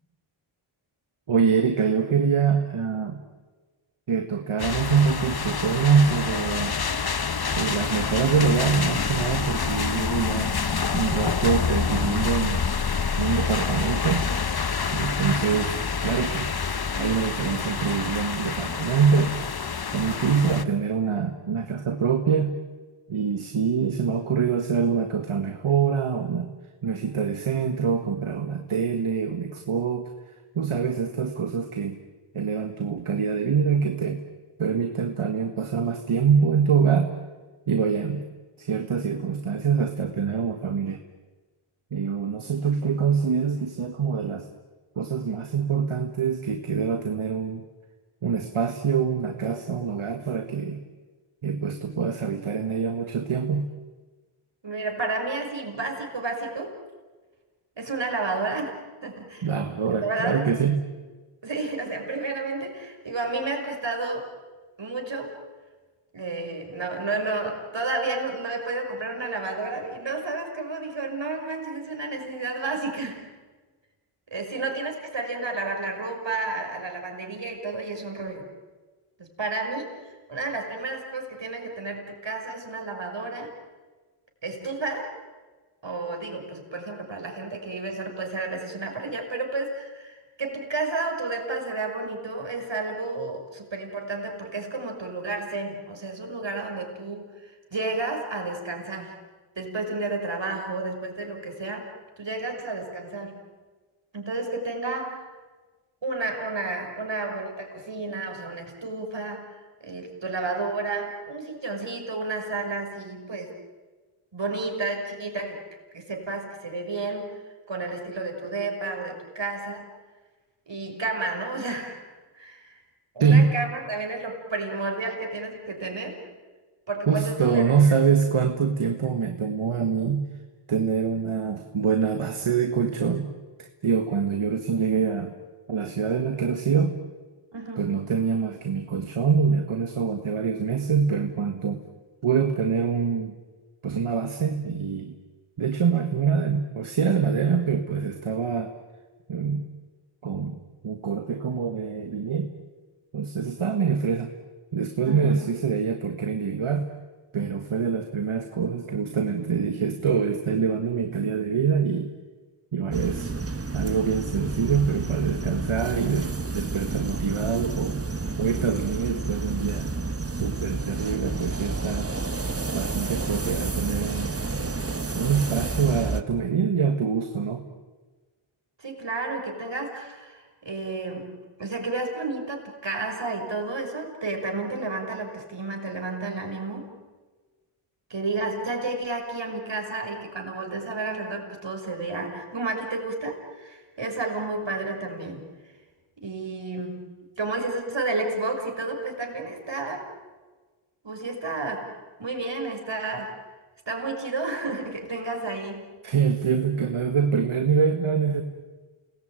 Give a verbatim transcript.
Oye, Erika, yo quería ah, que tocáramos un poco este tema sobre eh, las mejoras del hogar, más que nada porque yo llevo ya un rato pues, viviendo en un departamento. Entonces, claro que hay una diferencia entre vivir en un departamento, en un piso, a tener una, una casa propia. Y sí, se me ha ocurrido hacer alguna que otra mejora, una mesita de centro, comprar una tele, un Xbox. Tú sabes, estas cosas que elevan tu calidad de vida, que te permiten también pasar más tiempo en tu hogar y vaya, en ciertas circunstancias hasta tener una familia. Pero no sé tú qué consideras que sea como de las cosas más importantes que, que deba tener un, un espacio, una casa, un hogar para que eh, pues tú puedas habitar en ella mucho tiempo. Mira, para mí así básico, básico, es una lavadora. La La ahora, claro que verdad, sí. sí, o sea, primeramente, digo, a mí me ha costado mucho, eh, no, no, no, todavía no, no he podido comprar una lavadora y no sabes cómo dijo, no manches, es una necesidad básica. Eh, si no tienes que estar yendo a lavar la ropa, a la lavandería y todo, y es un rollo. Entonces, para mí, una de las primeras cosas que tiene que tener tu casa es una lavadora, estufa, o digo, pues por ejemplo, para la gente que vive solo puede ser a veces una parrilla, pero pues que tu casa o tu depa se vea bonito es algo súper importante porque es como tu lugar zen, o sea, es un lugar a donde tú llegas a descansar. Después de un día de trabajo, después de lo que sea, tú llegas a descansar. Entonces, que tenga una, una, una bonita cocina, o sea, una estufa, eh, tu lavadora, un silloncito, una sala así, pues bonita, chiquita, que, que sepas que se ve bien, con el estilo de tu depa o de tu casa. Y cama, ¿no? O sea, una Sí, cama también es lo primordial que tienes que tener, porque pues es justo, no donde... sabes cuánto tiempo me tomó a mí tener una buena base de colchón. Digo, cuando yo recién llegué a, a la ciudad en la que resido, Ujú. pues no tenía más que mi colchón y ya con eso aguanté varios meses, pero en cuanto pude obtener un, pues una base y de hecho no, no era de, pues sí era de madera, pero pues estaba mm, con un corte como de vinil, entonces estaba medio fresa. Después me deshice de ella porque era individual, pero fue de las primeras cosas que justamente dije, esto está elevando mi calidad de vida y y vaya, es algo bien sencillo, pero para descansar y des- despertar motivado o, o irte a dormir después de un día súper terrible, pues sí está bastante apropiado tener un, un espacio a, a tu medida y a tu gusto, ¿no? Sí, claro, y que tengas, eh, o sea, que veas bonita tu casa y todo eso, te, también te levanta la autoestima, te levanta el ánimo. Que digas, ya llegué aquí a mi casa y que cuando voltees a ver alrededor, pues todo se vea como a ti te gusta, es algo muy padre también. Y como dices, eso del Xbox y todo, pues también está, pues sí está muy bien, está, está muy chido que tengas ahí. Sí, entiendo que no es de primer nivel, no, no,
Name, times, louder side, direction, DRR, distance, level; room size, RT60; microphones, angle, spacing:
voice 1, 1.3-3.2 4.1-6.8 7.5-10.6 10.9-12.6 13.2-14.3 14.9-16.5 17.0-19.3 19.9-22.6 23.1-26.5 26.8-30.1 30.6-32.0 32.3-34.2 34.6-37.1 37.7-38.2 38.6-41.0 41.9-44.5 45.0-47.6 48.2-50.8 51.4-53.7 59.4-60.8 123.2-123.5 127.1-130.3 130.7-133.3 133.6-135.3 135.7-136.9 137.8-141.8 142.2-143.3 143.8-145.2 145.6-148.7 149.3-149.6 150.2-152.5 153.1-154.3 154.7-156.9 157.3-162.1 162.7-163.3 163.7-168.0 168.4-169.9 170.3-172.1 172.5-174.3 174.6-174.8 175.2-177.7 206.0-208.4, right 6 dB, 75° right, 5 dB, 1.8 m, -25 dB
April Rain At Night, 4.6-20.6, left 5 dB, 50° left, 1.2 m, -27 dB
voice 2, 54.6-56.8 57.8-59.5 60.0-60.5 61.4-64.3 64.8-65.4 66.1-73.3 74.3-78.5 79.2-83.5 84.4-85.1 85.8-99.1 99.6-101.9 102.2-103.4 104.1-105.3 106.0-113.5 114.3-115.6 115.9-117.4 117.7-119.9 120.7-122.1 122.3-122.8 123.1-126.2 126.9-128.0 137.5-137.9 155.1-155.4 178.8-186.9 188.1-195.5 196.2-197.1 197.4-200.1 201.0-203.4 203.9-205.8, right 3 dB, 60° right, 3 dB, 6.1 m, -31 dB
sound 1, 162.9-176.2, right 3 dB, 30° right, 1.5 m, -30 dB
29.0 x 20.0 x 9.1 m, 1.3 s
cardioid pair, 50°, 50 cm